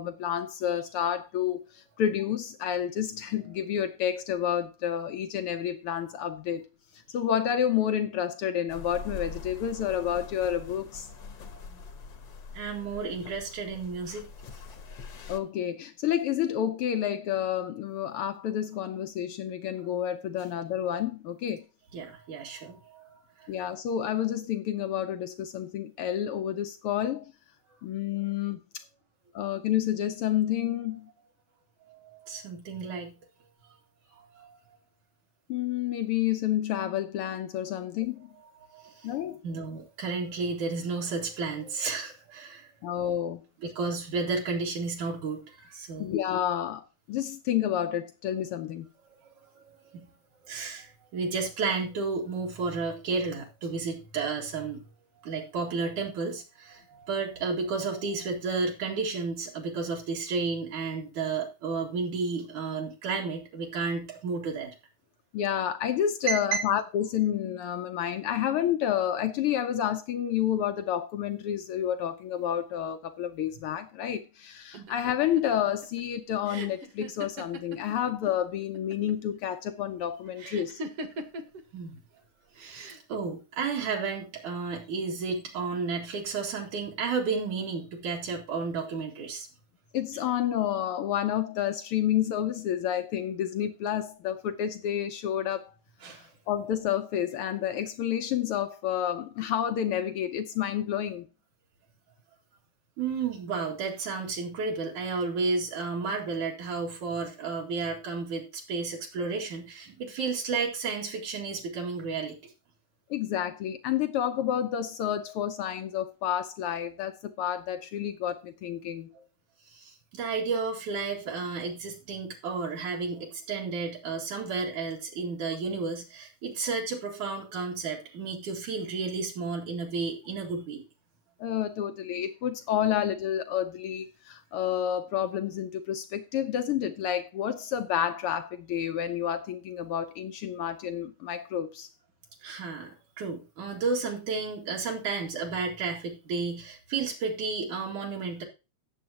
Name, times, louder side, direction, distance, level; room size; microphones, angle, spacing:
voice 1, 0.0-6.7 7.1-11.1 15.3-21.6 23.5-27.2 27.8-28.8 29.3-31.1 35.5-38.3 39.0-39.4 42.8-43.4 46.0-48.9 65.3-80.8 89.9-95.7 96.1-101.3 113.1-119.1 131.4-141.9, left 10 dB, 85° left, 1.2 m, -29 dB
sound 1, 8.7-15.4, left 5 dB, 65° left, 1.1 m, -44 dB
voice 2, 12.5-14.3 21.9-23.5 31.9-33.1 34.1-34.6 38.7-42.7 43.6-46.2 49.2-50.1 50.4-54.8 55.2-64.7 66.3-66.6 74.8-74.9 81.7-82.0 82.6-89.5 96.0-96.3 103.0-112.4 119.1-119.2 119.7-130.8 142.4-148.4, right 4 dB, 75° right, 3.5 m, -32 dB
sound 2, 74.7-78.3 78.6-79.3 80.4-81.6 82.6-83.2, right 1 dB, 55° right, 2.0 m, -40 dB
17.5 x 7.3 x 2.9 m
omnidirectional pair, 3.5 m